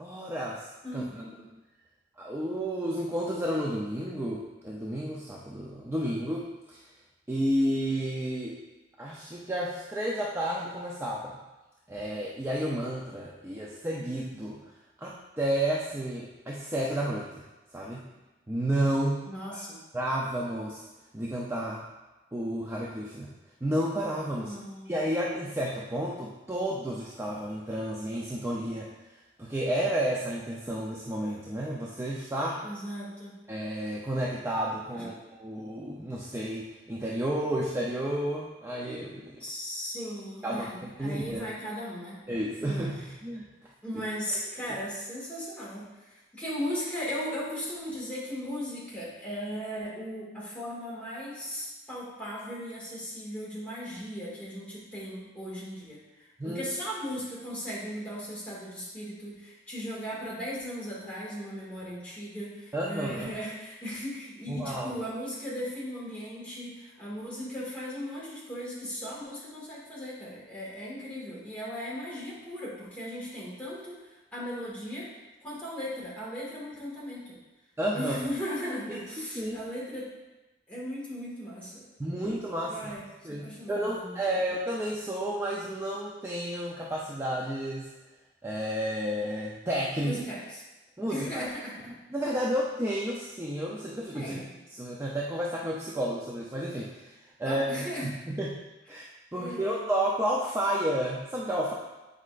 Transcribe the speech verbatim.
horas. Uhum. Os encontros eram no domingo, é domingo ou sábado? Domingo. E acho que às três da tarde começava. É, e aí o mantra ia seguido até assim, às sete da noite, sabe? Não Nossa. parávamos de cantar o Hare Krishna. Não parávamos. Uhum. E aí, em certo ponto, todos estavam em transe, em sintonia. Porque era essa a intenção nesse momento, né? Você está é, conectado com o, não sei, interior, exterior, aí... Sim, cada é, aí vai cada um, né? É isso. Mas, cara, sensacional. Porque música, eu, eu costumo dizer que música é o, a forma mais palpável e acessível de magia que a gente tem hoje em dia. Porque hum. só a música consegue mudar o seu estado de espírito, te jogar para dez anos atrás, numa memória antiga. Uhum. É, e tipo, a música define o ambiente, a música faz um monte de coisas que só a música consegue fazer, cara. É, é incrível. E ela é magia pura, porque a gente tem tanto a melodia quanto a letra. A letra é um encantamento. Uhum. A letra é muito, muito massa. Muito massa. Ai, eu, não, é, eu também sou, mas não tenho capacidades é, técnicas. Música. Na verdade, eu tenho sim. Eu não sei se eu fico disso. Eu tenho até que conversar com meu psicólogo sobre isso, mas enfim. É, porque eu toco Alfaia. Sabe o que é Alfaia?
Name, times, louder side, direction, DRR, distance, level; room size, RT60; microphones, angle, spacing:
voice 1, 0.0-1.2 2.2-6.8 7.3-8.6 9.0-11.4 11.9-14.6 15.0-17.4 17.7-18.1 18.5-19.2 19.5-19.6 19.9-20.8 21.1-21.9 22.3-23.3 23.6-24.5 24.9-28.9 29.4-32.6 33.5-39.4 40.4-41.4 42.3-42.9 43.2-43.5 56.4-56.6 62.7-63.3 64.5-65.0 77.8-78.2 78.9-79.6 82.0-82.9 83.2-87.9 88.4-90.1 91.0-91.5 91.9-94.4 94.7-97.1 97.4-98.6 98.9-99.0 99.3-101.7, right 1 dB, 15° right, -4 dB, 0.5 m, -31 dB
voice 2, 0.8-1.3 19.3-19.8 24.3-24.9 32.6-33.3 34.9-35.1 39.4-42.2 42.6-43.1 43.8-75.1 75.4-77.4 77.9-80.1 80.7-81.8 82.6-83.0 83.3-84.4 90.0-90.6 91.1-91.9 94.1-94.5 97.4-98.1 99.3-99.8, equal, 5° left, -8 dB, 2.0 m, -37 dB
8.2 x 4.9 x 2.5 m, 1.1 s
head